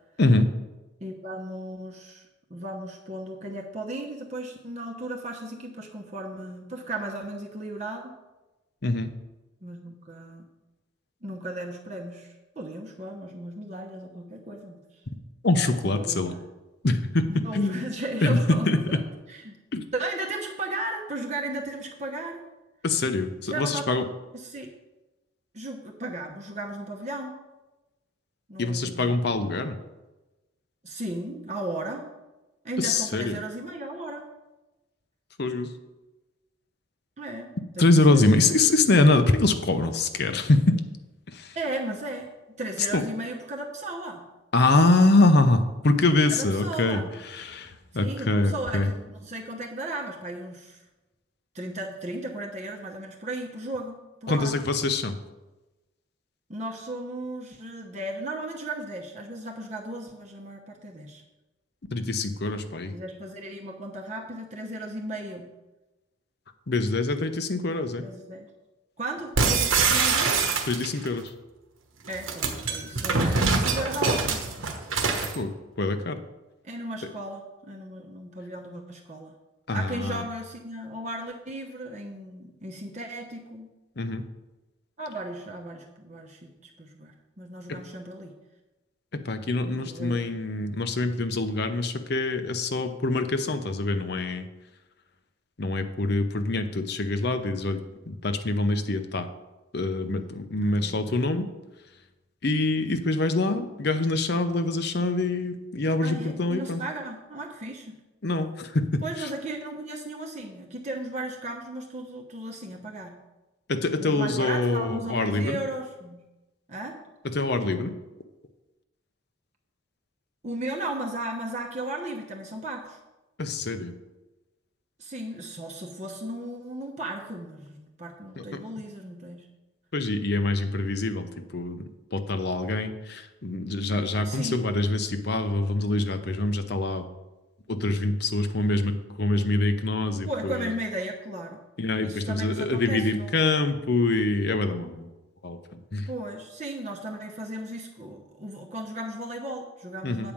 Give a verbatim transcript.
Uhum. e vamos vamos pondo quem é que pode ir e depois na altura faz as equipas conforme para ficar mais ou menos equilibrado, Uhum. mas nunca nunca der os prémios. Podíamos pôr umas umas medalhas ou qualquer coisa, mas Um chocolate, sei lá. não ainda temos que pagar, para jogar ainda temos que pagar. A sério? Já não Vocês pagam. dá sim, jo pagámos, jogámos no pavilhão, E vocês no pagam para alugar? sim, à hora, A ainda são três sério? euros e meio à hora. Fogo. É, três temos euros e meio. Isso, isso, isso não é nada. Para que eles cobram sequer? é, mas é, três Isso euros e não- meio por cada pessoa, Ah, por cabeça. cada Ok. pessoa. Sim, Ok, cada pessoa, ok. aquilo não sei quanto é que dará, mas para aí uns trinta trinta, quarenta euros mais ou menos por aí, por jogo, por Quantas é que hora. vocês são? Nós somos eh, dez, normalmente jogamos dez, às vezes dá para jogar doze, mas a maior parte é dez. trinta e cinco euros, pá, Se aí. quiseres fazer aí uma conta rápida, três euros e meio Vezes dez é trinta e cinco euros, é? vezes dez. Quanto? trinta e cinco euros. É, são trinta e cinco euros à hora. Pô, pode dar caro. É numa escola, é numa, num pavilhão de uma escola. Há quem joga Ah, assim ao ar livre, em, em sintético. uhum. Há vários, há vários, vários sítios para jogar, mas nós jogamos sempre ali. Epá, aqui no- nós É, também, nós também podemos alugar, mas só que é, é só por marcação, estás a ver? Não é, não é por, por dinheiro. Tu chegas lá, dizes, olha, está disponível neste dia, tá. Uh, met- metes lá o teu nome e, e depois vais lá, agarras na chave, levas a chave e, e abres Ah, o é? portão E e não se pronto. paga? Ah, que fixe. Não. Pois, mas aqui eu não conheço nenhum assim. Aqui temos vários campos, mas tudo, tudo assim, a pagar. Até, até Uns mais uso baratos, alguns ao, a ao ar doze livre? euros. Hã? Até ao ar livre? O meu não, mas há, mas há aqui ao ar livre, também são pagos. A sério? Sim, só se fosse num, num parque, mas no parque não tens balizas, não tens. Pois, e, e é mais imprevisível, tipo, pode estar lá alguém, já, já aconteceu Sim, várias vezes, tipo, ah, vamos ali jogar, depois vamos, já estar lá outras vinte pessoas com a mesma, com a mesma ideia que nós, e pô, é com a depois, mesma ideia, claro. e aí, depois Isso estamos também nos a, a acontece, dividir não? campo, e é verdade, vale a pena. Pois, sim, nós também fazemos isso co- o- quando jogamos voleibol. Jogamos na, Uhum.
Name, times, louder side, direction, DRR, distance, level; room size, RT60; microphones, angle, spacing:
voice 1, 1.0-8.1 9.6-10.5 11.2-14.8 15.7-16.4 17.3-19.0 19.3-19.6 19.9-22.4 23.5-23.9 24.3-24.7 25.5-27.3 28.5-29.2 30.8-32.1 32.6-34.3 37.2-38.6 41.5-42.3 42.6-44.2 46.3-47.1 47.9-50.8 51.5-54.6 56.5-61.2 62.9-65.5 68.0-68.5 69.0-70.3 72.1-74.5 76.6-79.3 79.7-83.7 85.0-88.3 89.8-90.2 100.1-100.3 100.6-101.2 106.0-108.0 109.0-113.1 114.0-116.2 116.7-117.0 120.4-123.0 125.0-129.4 134.2-134.7 140.3-141.6 142.0-143.4 146.1-150.3, right 1 dB, 35° right, 0 dB, 0.9 m, -35 dB
voice 2, 15.4-16.3 16.8-17.9 18.2-19.0 19.7-19.8 22.8-24.0 28.6-29.8 32.8-33.4 35.4-35.7 37.8-40.8 41.3-41.6 42.9-43.0 44.5-48.9 54.3-55.2 61.9-62.9 66.7-68.0 70.7-71.3 75.1-76.2 79.7-80.2 84.0-84.2 87.7-87.8 89.1-94.5 95.6-99.3 99.7-101.5 102.4-106.8 108.2-109.3 113.7-115.6 117.2-117.9 123.4-123.9 128.4-128.5 129.9-137.1 137.7-140.7 141.8-145.1 145.4-146.1 150.0-150.3, left 2 dB, 55° left, 9 dB, 0.7 m, -25 dB
sound 1, 69.4-71.1 72.1-75.4, right 4 dB, 85° right, 1.3 m, -24 dB
8.8 x 4.9 x 7.3 m, 1.1 s
head